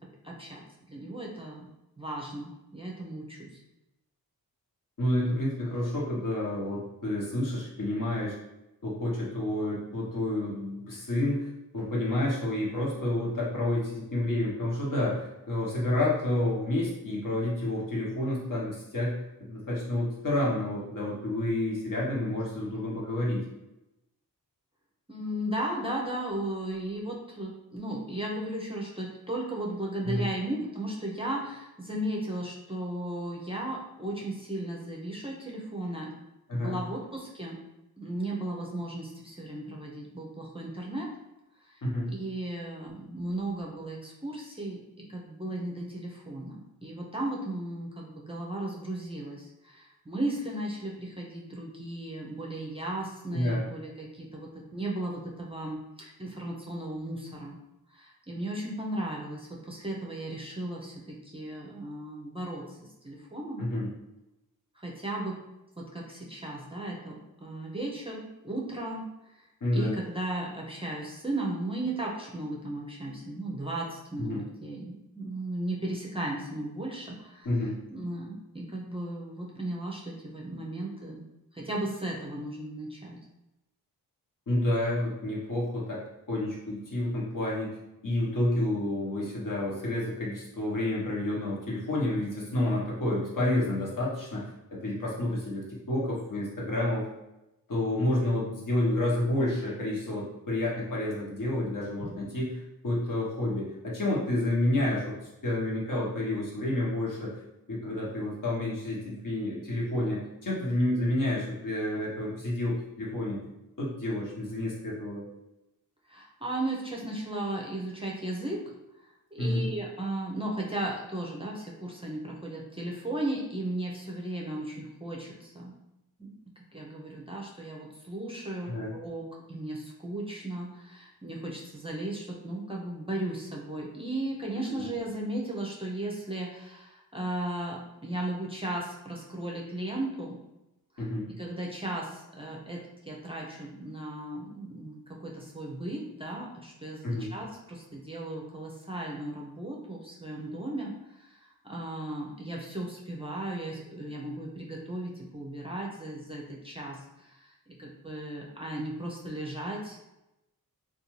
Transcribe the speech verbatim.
об общаться. Для него это важно, я этому учусь. Ну, это, в принципе, хорошо, когда вот ты слышишь и понимаешь, что хочет твой вот твой сын. Вот понимаешь его и просто вот так проводите с ним время. Потому что да, э, собираться вместе и проводить его в телефонах, социальных сетях- это достаточно вот странно, вот когда вот вы с рядом и можете друг с другом поговорить. М, да, да-да, о, и вот, э, ну, я говорю еще раз, что это только вот Мгм. благодаря ему, потому что я заметила, что я очень сильно завишу от телефона. Ага. Была в отпуске, не было возможности всё время проводить, был плохой интернет, Мгм. и много было экскурсий, и как бы было не до телефона. И вот там вот, м, как бы голова разгрузилась. Мысли начали приходить другие, более ясные, Да. более какие-то вот эт не было вот этого информационного мусора. И мне очень понравилось. Вот после этого я решила всё-таки, а, бороться с телефоном. Мгм. Хотя бы вот как сейчас, да, это, а, вечер, утро. И М-да. когда общаюсь с сыном, мы не так уж много там общаемся, ну, двадцать минут Мгм. в день. М, не пересекаемся мы больше. Мгм. М, и как бы вот поняла, что эти во моменты хотя бы с этого нужно начать. Ну да, вот неплохо вот так потихонечку идти в этом плане. И в итоге у если, да, вот срезать количество времени, проведенного в телефоне, вы ведь в основном оно такое бесполезное достаточно. Это ведь просмотр всяких тиктоков, инстаграмов. То можно вот сделать гораздо большее количество вот приятных, полезных дел или даже, может, найти какое-то хобби. А чем вот ты заменяешь? Вот у тебя наверняка вот появилось время больше, и когда ты вот стал меньше сидеть в тельфи в телефоне. Чем ты заним заменяешь вот, э, это вот посиделки в телефоне? Что ты делаешь н вместо этого? А, ну, я сейчас начала изучать язык. Мгм. И, а, но хотя тоже, да, все курсы, они проходят в телефоне, и мне всё время очень хочется, м, как я говорю, да, что я вот слушаю Да. урок, и мне скучно, мне хочется залезть в что-то, ну, как бы борюсь с собой. И, конечно Мгм. же, я заметила, что если, а, я могу час проскроллить ленту, Мгм. и когда час, э, этот я трачу на, м, какой-то свой быт, да, что я за Мгм. час просто делаю колоссальную работу в своем доме. А, я всё успеваю, я сь я могу и приготовить, и поубирать за за этот час, и как бы, а не просто лежать.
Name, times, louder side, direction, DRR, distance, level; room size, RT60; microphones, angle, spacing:
voice 1, 0.2-0.6 0.9-1.7 2.0-3.6 25.1-36.1 36.5-37.6 38.0-41.1 41.6-41.8 42.1-57.6 57.9-63.6 64.7-65.4 65.8-69.0 69.3-69.5 69.7-77.5 77.9-81.2 81.5-83.2 116.1-118.7 119.0-125.7 126.2-126.3 126.7-140.4 141.3-160.0, right 1 dB, 15° right, -3 dB, 0.5 m, -36 dB
voice 2, 5.0-8.4 8.8-11.5 11.7-23.5 30.0-30.2 36.5-36.8 41.8-42.1 53.3-53.7 63.6-63.9 69.6-70.0 74.2-74.4 77.4-77.7 84.5-86.0 86.3-87.8 88.0-94.4 94.7-97.1 97.7-105.2 105.4-107.3 107.7-113.4 113.8-115.2 119.4-119.7 128.6-128.9 134.7-134.9 141.0-141.3 147.0-147.3, left 1 dB, 60° left, -5 dB, 1.0 m, -29 dB
2.5 x 2.3 x 3.0 m, 0.93 s
wide cardioid pair, 80°, 37 cm